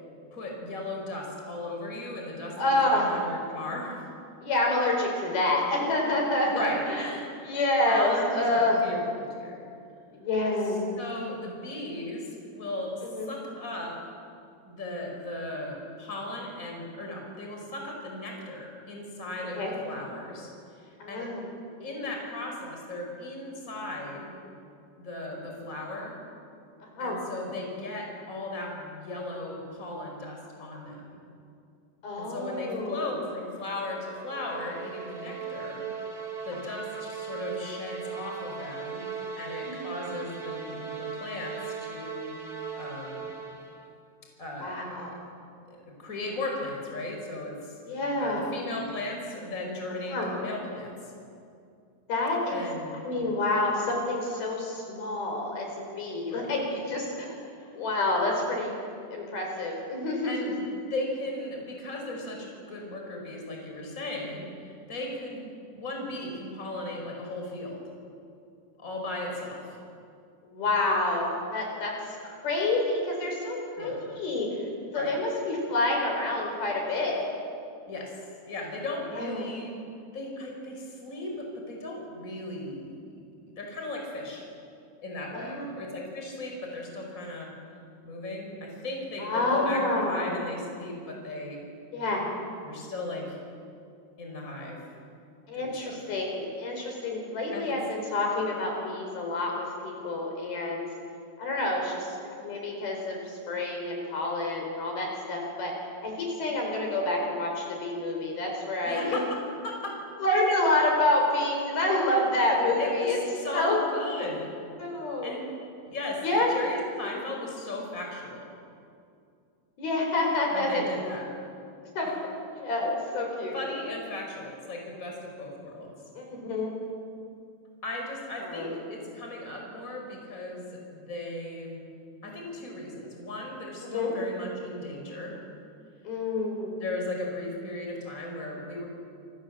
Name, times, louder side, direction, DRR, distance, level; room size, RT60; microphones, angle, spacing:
voice 1, 0.3-4.0 6.5-7.3 7.9-9.0 9.3-9.6 11.0-13.9 14.6-20.5 20.8-21.3 21.8-24.3 25.0-26.2 27.0-31.2 32.2-35.8 36.4-39.1 39.4-41.6 41.8-42.3 42.8-43.3 44.4-45.1 45.7-47.7 48.2-50.9 52.5-52.9 56.3-56.5 57.6-57.8 60.2-60.6 60.9-65.4 65.8-67.8 68.8-69.8 73.8-74.0 74.9-75.1 77.9-78.1 78.5-79.7 80.1-83.0 83.6-84.5 85.0-87.5 88.0-91.6 92.6-93.4 94.2-94.8 95.5-96.0 97.5-97.7 108.8-109.2 109.6-109.9 112.8-113.1 113.4-114.5 115.2-115.4 115.8-116.2 116.5-118.4 120.5-121.3 122.0-122.1 123.5-125.9 127.8-131.8 132.2-135.4 136.8-138.8, left 2 dB, 20° left, 0 dB, 5.3 m, -36 dB
voice 2, 2.6-3.1 4.4-7.1 7.4-8.8 10.1-10.8 13.2-13.3 19.6-19.7 21.0-21.4 26.8-27.2 32.0-33.1 39.6-39.8 44.6-45.1 47.9-48.5 50.1-50.4 52.1-57.4 57.8-58.8 59.1-60.5 70.4-74.6 74.9-77.2 79.1-79.5 85.3-85.7 89.2-90.3 91.9-92.2 95.5-100.9 101.4-102.2 102.4-105.7 106.0-109.2 110.2-113.2 113.5-113.8 114.8-115.4 116.2-116.5 119.8-120.9 122.0-122.1 122.5-123.6 126.1-126.7 128.4-128.7 133.8-134.2 136.0-136.8, left 2 dB, 65° left, 1 dB, 6.5 m, -28 dB
sound 1, 33.4-44.0, right 6 dB, 15° right, 1.7 m, -38 dB
27.5 x 27.0 x 7.6 m, 2.5 s
omnidirectional pair, 4.8 m